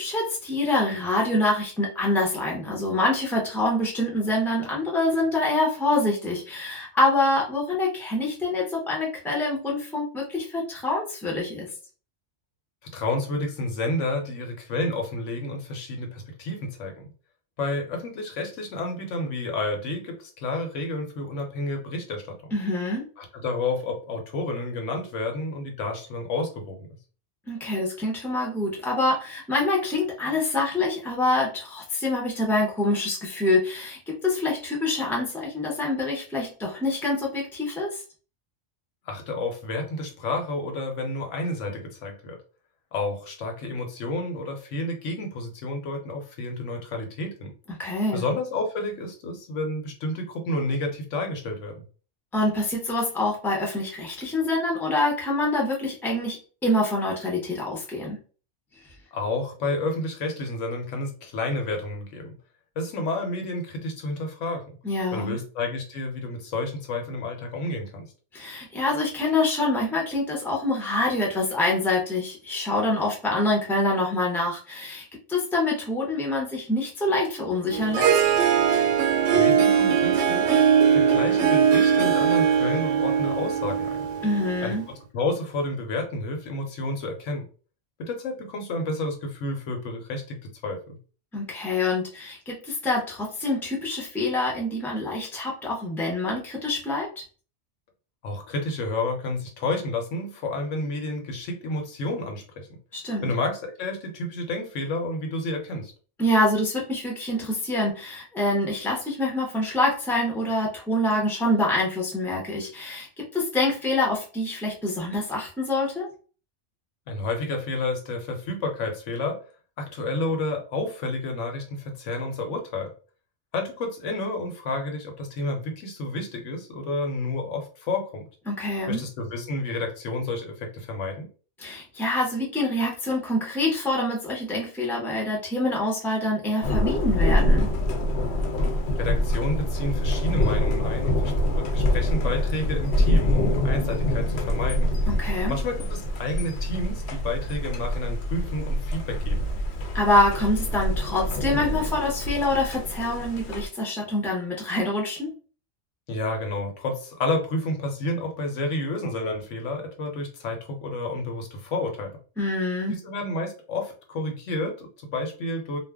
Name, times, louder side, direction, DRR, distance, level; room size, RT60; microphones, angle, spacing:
voice 1, 0.0-11.7 22.5-23.1 27.5-38.0 47.8-48.2 52.3-58.2 64.8-65.4 68.3-78.1 84.2-84.8 91.3-97.2 102.9-103.3 106.2-116.1 128.5-129.0 131.6-137.7 145.1-145.6 149.9-155.3 162.4-162.9, left 2 dB, ahead, -1 dB, 0.6 m, -26 dB
voice 2, 12.8-17.1 17.6-22.4 23.2-26.9 39.1-42.4 42.9-47.5 48.1-51.8 59.1-62.3 62.8-64.6 65.1-68.0 79.3-80.5 80.9-84.0 84.6-84.8 85.1-87.4 88.0-91.0 98.2-102.7 103.2-105.9 117.1-119.4 119.8-122.9 123.5-128.3 128.9-131.3 139.0-144.9 145.5-149.5 156.1-162.1 162.9-165.8, left 2 dB, 90° left, 3 dB, 1.1 m, -30 dB
Harp, 77.7-84.8, right 7 dB, 80° right, 0.9 m, -21 dB
Thunder, 136.6-153.7, left 1 dB, 70° left, 0.8 m, -25 dB
2.5 x 2.1 x 3.5 m, 0.38 s
omnidirectional pair, 1.2 m